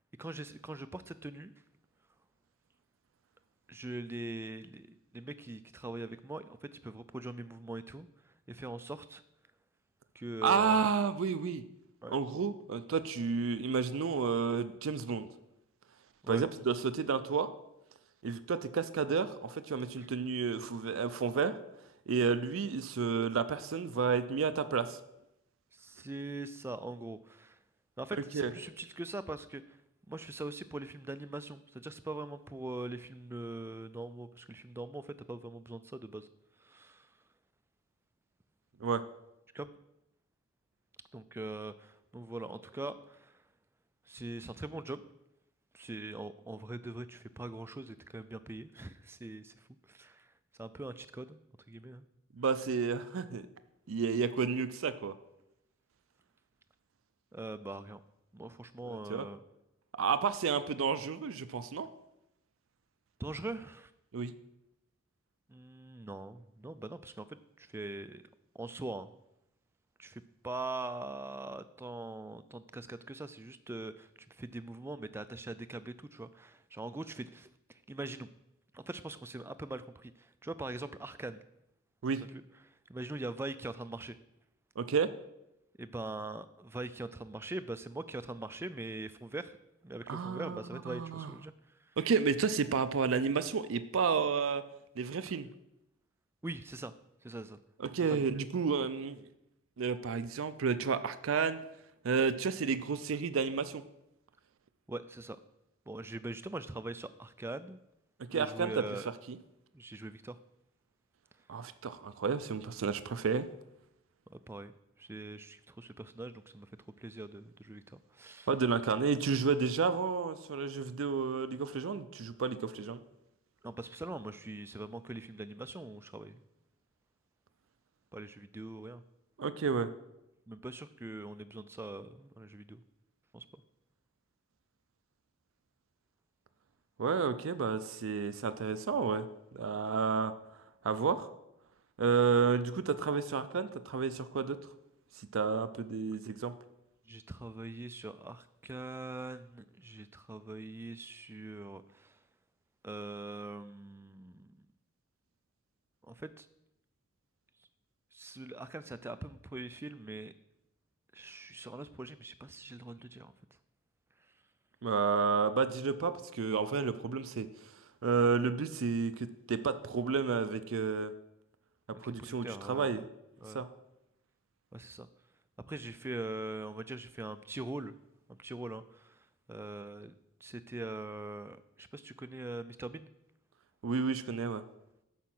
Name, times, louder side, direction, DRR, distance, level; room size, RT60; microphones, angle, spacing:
voice 1, 0.2-1.5 3.7-9.2 10.1-10.9 12.0-12.1 16.2-16.4 20.0-20.1 25.7-27.6 28.0-29.8 30.1-36.3 36.6-37.1 39.5-39.7 41.1-43.4 44.1-45.0 45.7-50.3 50.6-51.4 51.7-52.1 57.3-58.0 58.3-59.4 63.2-63.9 65.5-68.2 68.5-69.1 70.0-78.3 78.7-81.4 82.2-84.2 85.8-89.6 89.8-91.5 91.8-91.9 96.4-96.9 97.2-97.6 98.1-98.3 104.9-105.4 105.9-107.8 108.3-109.1 109.7-110.4 114.3-116.7 117.0-118.5 123.6-126.4 128.1-129.0 130.5-132.8 133.3-133.6 147.1-152.2 152.8-154.6 156.0-156.5 158.1-160.3 161.1-163.3 171.9-173.1 173.4-173.6 174.7-175.1 175.7-178.0 178.3-180.1 180.4-183.1, right 2 dB, 10° right, 13 dB, 0.3 m, -43 dB
voice 2, 10.4-11.6 12.1-15.3 16.3-17.5 18.2-21.6 22.1-25.0 28.3-28.5 38.8-39.0 52.4-53.5 53.9-55.1 58.9-59.3 60.0-61.9 64.1-64.3 82.0-82.2 84.8-85.1 90.1-90.6 90.9-91.3 92.0-94.6 95.0-95.5 97.8-99.2 99.8-101.6 102.0-103.8 108.3-108.8 109.3-109.4 111.5-113.5 118.5-123.0 129.4-129.9 137.0-139.3 139.5-140.3 140.8-141.3 142.0-144.6 145.3-146.5 164.8-167.5 168.0-171.1 172.0-173.0 173.5-173.7 183.8-184.6, right 5 dB, 75° right, 13 dB, 0.5 m, -31 dB
8.4 x 5.6 x 6.0 m, 0.86 s
head